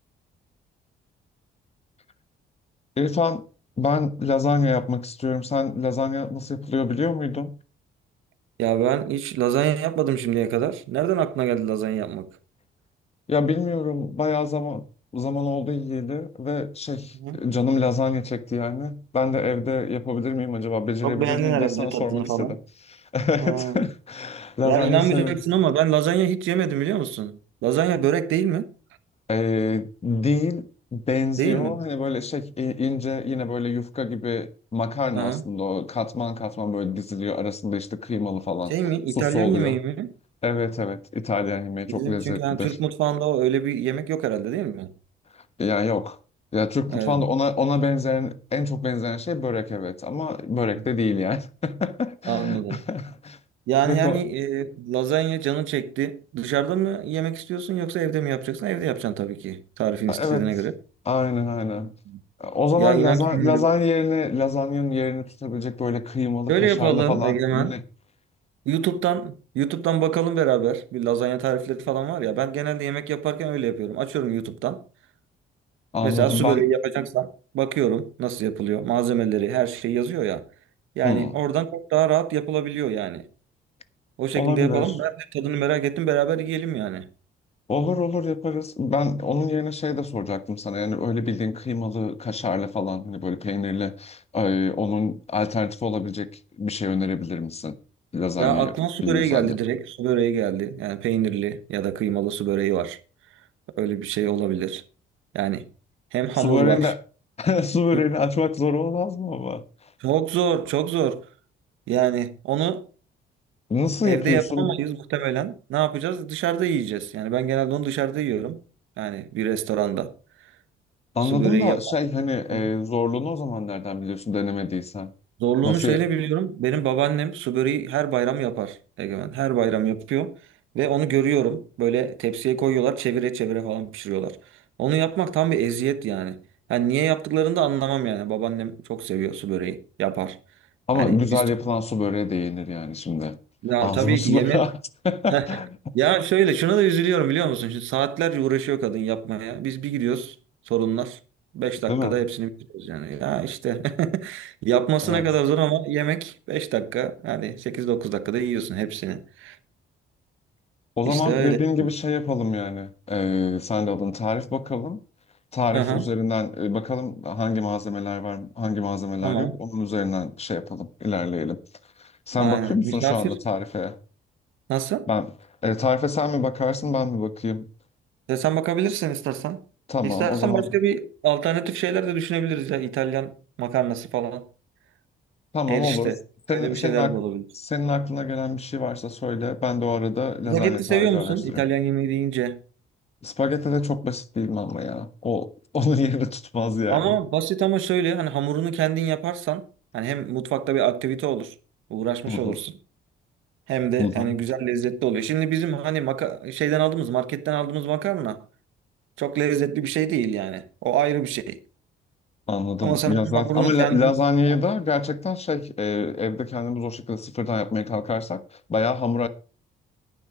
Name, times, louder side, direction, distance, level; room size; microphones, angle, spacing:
voice 1, 3.0-3.4 3.8-7.6 13.3-14.8 15.1-22.6 22.9-25.4 29.3-38.7 39.2-39.8 40.4-42.8 45.6-46.2 46.5-53.4 53.8-54.2 60.1-60.5 61.1-61.9 62.4-67.8 75.9-76.6 81.0-81.3 84.3-84.9 87.7-96.3 96.6-97.8 98.1-98.7 99.0-99.5 106.3-107.0 107.4-109.6 113.7-114.7 121.1-125.1 125.6-126.0 140.9-143.4 143.8-144.7 145.0-145.7 151.9-152.1 155.0-155.2 161.0-165.0 165.5-171.6 172.0-174.0 175.1-175.3 175.6-177.7 179.9-180.7 185.5-186.1 186.5-187.2 187.5-191.6 193.2-197.2 202.3-202.6 204.0-204.3 212.5-219.3, left 4 dB, 30° left, 1.2 m, -25 dB
voice 2, 8.6-12.3 17.2-17.4 21.0-22.6 23.4-23.9 24.6-28.7 31.4-31.8 35.1-35.4 38.7-40.1 41.9-44.9 46.9-47.2 50.7-50.8 52.3-52.8 53.7-60.7 61.8-62.2 62.8-63.6 66.5-67.7 68.6-74.8 76.0-80.4 81.0-83.3 84.2-87.1 98.4-103.0 103.8-104.8 105.3-105.7 106.1-106.9 110.0-111.2 111.9-112.8 114.0-118.6 119.0-120.1 121.2-121.8 122.5-122.7 125.4-130.3 130.7-134.4 134.8-136.4 136.7-140.4 140.9-141.4 143.6-144.6 145.3-145.4 145.9-150.3 150.7-151.2 151.5-159.6 161.0-161.6 165.7-166.1 169.2-169.6 172.4-173.3 174.7-175.1 178.3-179.6 180.0-184.5 185.7-186.1 186.5-187.4 190.4-192.6 196.9-199.6 199.9-201.5 201.9-202.7 203.7-208.4 209.2-211.6 212.8-214.1, right 11 dB, 85° right, 1.2 m, -24 dB
11.0 x 9.9 x 5.0 m
cardioid pair, 90°, 20 cm